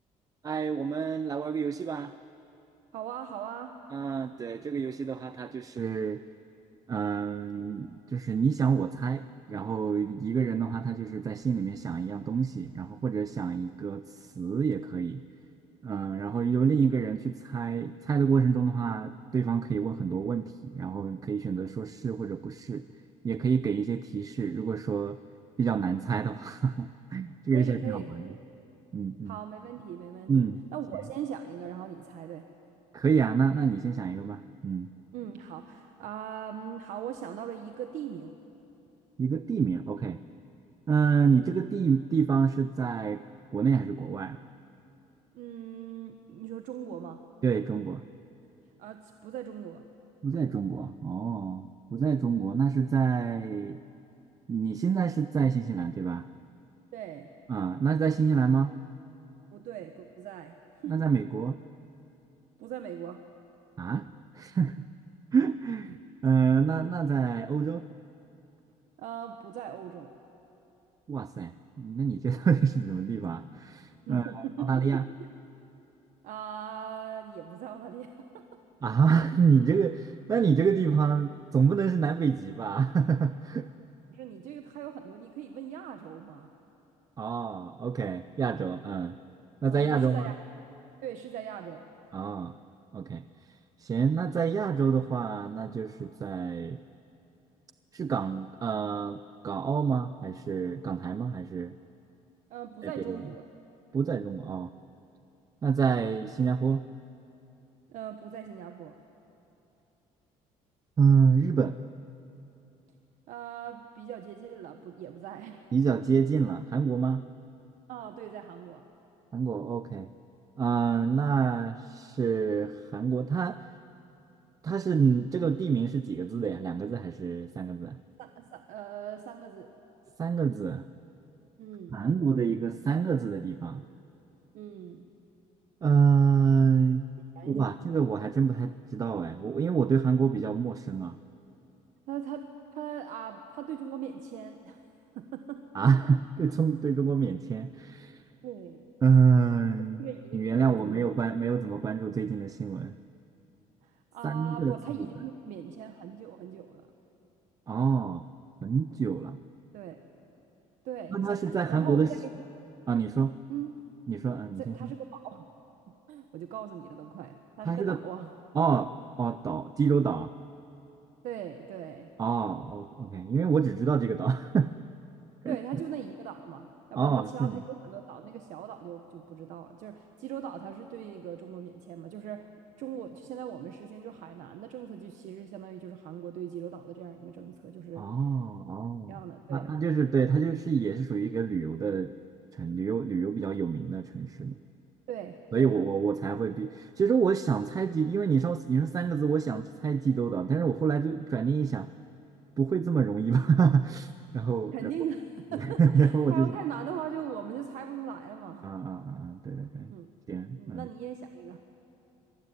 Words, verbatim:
哎，我们来玩个游戏吧。好啊，好啊。嗯，对，这个游戏的话，它就是，嗯，就是你想我猜，然后一个人的话，他就是在心里面想一样东西，然后或者想一个词也可以，嗯，然后由另一个人去猜，猜的过程中的话，对方可以问很多问题，然后可以选择说是或者不是，也可以给一些提示，如果说比较难猜的话，这个游戏还可以，可以。挺好玩的。嗯嗯好，没问题，没问题。嗯，那我先想一个，然后你猜，对。可以啊，那那你先想一个吧。嗯，嗯，好。啊、嗯好，我想到了一个地名。一个地名，OK。嗯，你这个地地方是在国内还是国外？嗯，你说中国吗？对，中国。啊、不在中国。不在中国。哦，不在中国，那是在你现在是在新西兰对吧？对。啊，那是在新西兰吗？不对，不不在。那在美国不在美国。啊？呃，那那在欧洲？呃，不在欧洲。哇塞，那你这到底是什么地方？嗯，澳大利亚。啊、也不在澳大利亚。啊，你这个，那你这个地方总不能是南北极吧？不是你这个还有很多，你可以问亚洲吗？哦，OK，亚洲，嗯，那在亚洲吗？是在亚，对，是在亚洲。哦，OK，行，那在亚洲的话，那就是在是港呃港澳吗？还是港台吗？还是呃，不在别的地方？在中国。不在中国哦，那在新加坡，呃，不在新加坡。嗯，日本呃，比较接近了，不也不在。比较接近了，韩国吗？啊，对，在韩国。韩国 OK，嗯、那是韩国，它它是这个地名是几个字的呀？两个字还是三个字啊？三三呃三个字。三个字，嗯韩国的一个三个字的地方。嗯，嗯、哇，这个我还真不太知道哎，我因为我对韩国比较陌生啊。他他他啊，他对中国免签。啊，对中对中国免签。对，嗯、这个一你定原谅我没有关没有怎么关注最近的新闻。三啊，不，他已个字经免签很久很久了。哦，很久了。对对，在那他是在韩国的西然后我再给你。啊？你说，嗯，你说，嗯，你先说。在他是个岛。我就告诉你了，都快，他是他是个个岛啊。哦哦岛，济州岛。对对哦哦，OK，因为我只知道这个岛。对，他就那一个岛嘛，要不然他哦，是吗？其他他有很多岛，那个小岛就就不知道了。就是济州岛，它是对那个中国免签嘛，就是中国现在我们实行就海南的政策，就其实相当于就是韩国对济州岛的这样一个政策，就是哦哦，一样的。对那那就是对，它就是也是属于一个旅游的城，旅游旅游比较有名的城市嘛。所以我对对。我我才会比。其实我想猜济，因为你说你说三个字，我想猜济州岛，但是我后来就转念一想，不会这么容易吧？然后然后 肯定的。然后我就他要太难的话，就我们就猜不出来了嘛。啊啊啊啊，对对对，嗯行，嗯，那嗯。你也想一个。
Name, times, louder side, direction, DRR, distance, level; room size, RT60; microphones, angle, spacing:
voice 1, 0.4-2.2 3.9-6.2 6.9-15.2 15.8-22.9 23.2-25.2 25.6-28.3 28.9-29.4 30.3-30.6 32.9-34.9 39.2-40.2 40.9-43.2 43.5-44.4 47.4-48.1 50.2-53.8 54.5-56.3 57.5-58.7 60.9-61.6 63.8-64.1 64.3-64.9 65.3-65.9 66.2-67.8 71.1-71.5 71.8-75.0 78.8-83.7 87.2-89.2 89.6-90.3 92.1-92.5 92.9-96.8 97.9-101.7 102.8-103.3 103.9-104.7 105.6-106.8 111.0-111.8 115.7-117.2 119.3-120.1 120.6-123.7 124.6-128.0 130.2-130.9 131.9-133.9 135.8-137.0 137.5-141.2 145.7-148.2 149.0-150.1 150.3-152.9 154.2-155.1 157.7-158.2 158.6-159.4 161.1-162.2 162.9-163.3 164.1-164.9 167.6-168.0 168.5-168.9 169.2-170.3 172.2-174.7 175.4-175.6 177.0-177.6 188.0-189.2 189.5-192.1 192.5-194.6 195.5-201.9 202.6-204.9 205.6-206.5 208.6-209.9 210.3-210.9, right 6 dB, 25° right, 12 dB, 0.5 m, -27 dB
voice 2, 2.9-3.7 27.5-28.4 29.2-30.4 30.7-32.5 35.1-38.3 45.3-47.2 48.8-49.8 56.9-57.3 59.5-61.0 62.6-63.2 65.9-66.0 69.0-70.1 74.1-75.3 76.2-78.5 84.1-86.5 89.7-90.3 91.0-91.9 102.5-103.4 107.9-109.0 113.3-115.6 117.9-118.8 128.2-129.7 131.6-132.0 134.5-135.1 137.3-137.7 142.1-144.8 145.1-146.0 148.4-148.9 150.0-151.1 153.8-156.9 159.7-160.0 160.8-162.3 163.5-163.7 164.5-165.5 165.9-168.3 171.2-172.1 175.5-182.5 182.8-188.0 189.1-189.7 195.1-195.8 204.7-208.6 209.9-210.1 210.6-211.6, right 9 dB, 65° right, 6 dB, 1.3 m, -40 dB
26.0 x 23.0 x 9.7 m, 2.9 s
cardioid pair, 150°, 14 cm